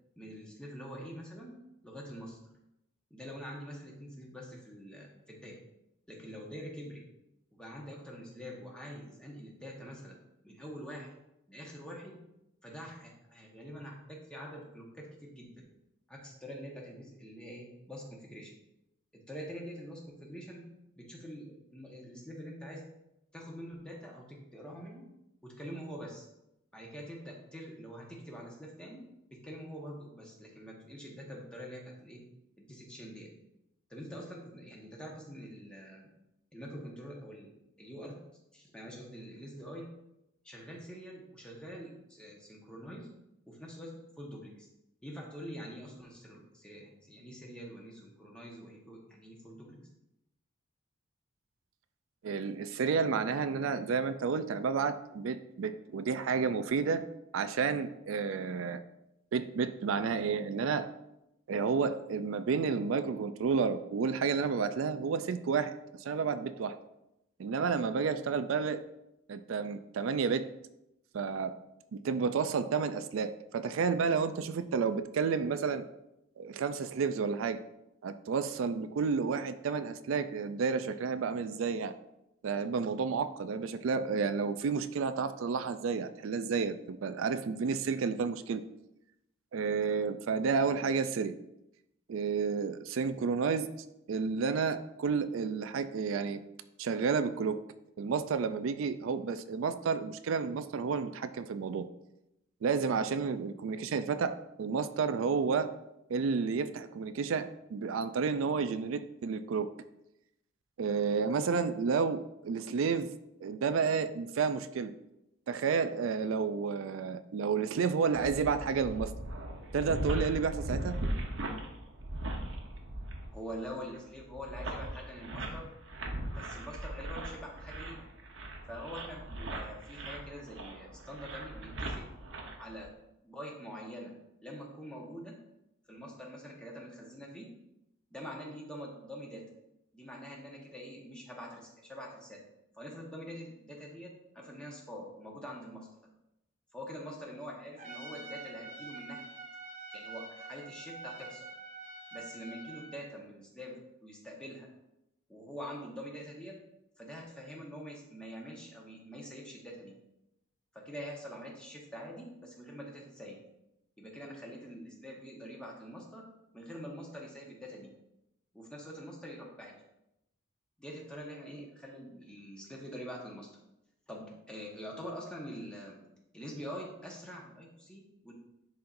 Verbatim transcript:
من السليف اللي هو ايه مثلا لغايه الماستر. ده لو انا عندي مثلا اتنين سليف بس في في التاج. لكن لو الدايره كبرت وبقى عندي اكتر من سليف وعايز انقل الداتا مثلا من اول واحد لاخر واحد، فده غالبا هحتاج فيه عدد كلوكات كتير جدا، عكس الطريقه اللي هي بتاعت اللي هي باس كونفيجريشن. الطريقه الثانيه ديت الباس كونفيجريشن بتشوف السليف اللي انت عايز تاخد منه الداتا او تقراها منه وتكلمه هو بس. بعد كده تبدا تر... لو هتكتب على سليف تاني بتكلمه هو برضه بس، لكن ما بتنقلش الداتا بالطريقه اللي هي بتاعت الايه الديسي تشين ديت. طب انت اصلا يعني انت تعرف اصلا المايكرو كنترولر او اليو ار معلش قصدي الاس دي اي شغال سيريال وشغال سينكرونايز وفي نفس الوقت فول دوبلكس. ينفع تقول لي يعني ايه اصلا يعني ايه سيريال ويعني ايه سينكرونايز ويعني ايه فول دوبلكس؟ السيريال معناها ان انا زي ما انت قلت انا ببعت بت بت ودي حاجه مفيده عشان آه بت بت معناها ايه؟ ان انا هو ما بين المايكرو كنترولر والحاجه اللي انا ببعت لها هو سلك واحد عشان انا ببعت بت واحده. انما لما باجي اشتغل بارق تمانية بت فبتبقى بتوصل تمن اسلاك. فتخيل بقى لو انت شوف انت لو بتكلم مثلا خمسه سليفز ولا حاجه هتوصل لكل واحد تمن اسلاك، الدايره شكلها هيبقى عامل ازاي يعني؟ ده هيبقى الموضوع معقد، هيبقى شكلها يعني لو في مشكله هتعرف تطلعها ازاي؟ هتحلها ازاي؟ تبقى عارف فين السلكه اللي فيها المشكله. آه فده اول حاجه السيريال. آه سينكرونايزد اللي انا كل الحاجه يعني شغاله بالكلوك. الماستر لما بيجي هو بس الماستر المشكله ان الماستر هو المتحكم في الموضوع. لازم عشان الكوميونيكيشن يتفتح الماستر هو اللي يفتح الكوميونيكيشن عن طريق ان هو يجنريت الكلوك. آه مثلا لو السليف ده بقى فيها مشكله، تخيل آه لو آه لو السليف هو اللي عايز يبعت حاجه للماستر، تقدر تقول لي ايه اللي بيحصل ساعتها؟ هو لو السليف هو اللي عايز يبعت حاجه للماستر بس الماستر غالبا مش هيبعت حاجه ليه، فهو احنا في حاجه كده زي ستاندرد يعني بيتفق على بايت معينه لما تكون موجوده في الماستر مثلا كداتا متخزنه فيه، ده معناه ان دي ضامي داتا، دي معناها ان انا كده ايه مش هبعت رساله مش هبعت رساله. فنفرض ضامي الداتا ديت افرض ان هي صفار موجوده عند الماستر، فهو كده الماستر ان هو عارف ان هو الداتا اللي هتجيله من ناحيه يعني هو حاله الشيفت هتحصل، بس لما يجيله الداتا من السلاف ويستقبلها وهو عنده الضامي داتا ديت فده هتفهمه ان هو ما يعملش او ما يسيفش الداتا دي، فكده هيحصل عمليه الشيفت عادي بس من غير ما الداتا تتسيف. يبقى كده انا خليت السلاف يقدر يبعت للماستر من غير ما الماستر يسيف الداتا دي، وفي نفس الوقت الماستر يروح باعتها. ديت الطريقه اللي احنا ايه خلي السلاف يقدر يبعت للماستر. طب آه يعتبر اصلا الاس بي اي اسرع من الاي تو سي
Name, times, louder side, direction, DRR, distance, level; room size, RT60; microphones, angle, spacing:
voice 1, 0.2-1.5 1.8-2.4 3.1-5.6 6.1-7.0 7.5-10.2 10.4-11.1 11.5-12.2 12.6-15.7 16.1-18.5 19.1-20.6 21.0-22.8 23.3-25.0 25.4-26.3 26.7-29.0 29.4-32.2 32.6-33.3 33.9-36.1 36.5-37.5 37.8-38.1 38.5-39.9 40.4-43.1 43.5-44.7 45.0-49.8 123.3-125.7 126.3-128.0 128.7-132.0 132.6-132.9 133.2-134.1 134.4-135.4 135.9-137.5 138.1-139.4 139.9-142.4 142.8-145.9 146.7-149.2 149.9-151.5 152.1-154.7 155.3-156.5 157.0-159.9 160.7-163.4 164.0-166.2 166.5-167.9 168.5-169.7 170.8-173.5 174.1-176.0 176.3-178.3, equal, 5° left, -3 dB, 1.2 m, -45 dB
voice 2, 52.2-57.1 57.3-58.8 59.3-60.9 61.5-65.7 66.0-66.8 67.4-68.8 69.3-70.5 71.1-71.5 71.9-75.9 76.4-77.6 78.0-81.9 82.4-88.6 89.5-91.4 92.1-93.7 94.1-96.4 96.8-97.6 98.0-101.9 102.6-105.7 106.1-109.7 110.8-113.1 113.4-114.9 115.5-119.1 119.7-121.0, right 5 dB, 85° right, 11 dB, 0.4 m, -31 dB
sound 1, 118.1-132.8, right 1 dB, 70° right, 0.9 m, -39 dB
Trumpet, 147.8-153.0, right 3 dB, 40° right, 0.7 m, -46 dB
10.5 x 4.3 x 2.6 m, 0.86 s
head